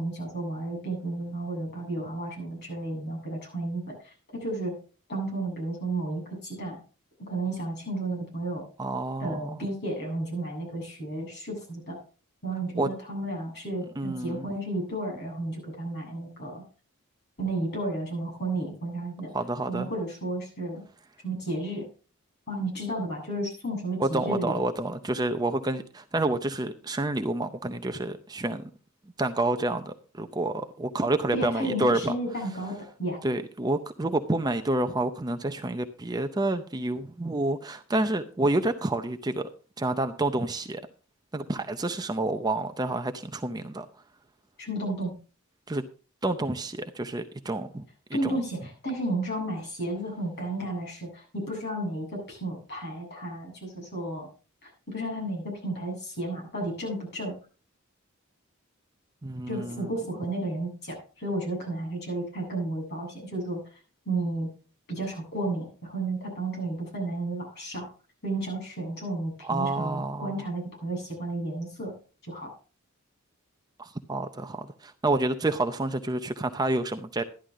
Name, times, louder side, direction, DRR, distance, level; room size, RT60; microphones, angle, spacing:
voice 1, 0.0-4.7 5.1-6.8 7.2-8.6 9.2-12.0 12.4-16.6 17.4-19.3 19.7-20.8 21.2-21.8 22.5-24.6 31.3-33.2 44.6-45.1 48.1-54.3 54.6-57.3 59.5-63.6 64.1-64.5 64.9-67.9 68.2-72.0 72.2-72.5, right 1 dB, 50° left, -1 dB, 8.0 m, -32 dB
voice 2, 8.8-9.6 12.8-12.9 14.0-14.5 19.3-19.9 24.0-28.7 29.2-32.1 33.2-39.5 39.8-40.8 41.3-43.9 45.7-45.8 46.2-47.8 48.1-48.4 59.2-59.9 69.4-70.4 73.8-77.2, right 2 dB, 20° right, 8 dB, 0.6 m, -29 dB
12.5 x 11.0 x 3.7 m, 0.36 s
head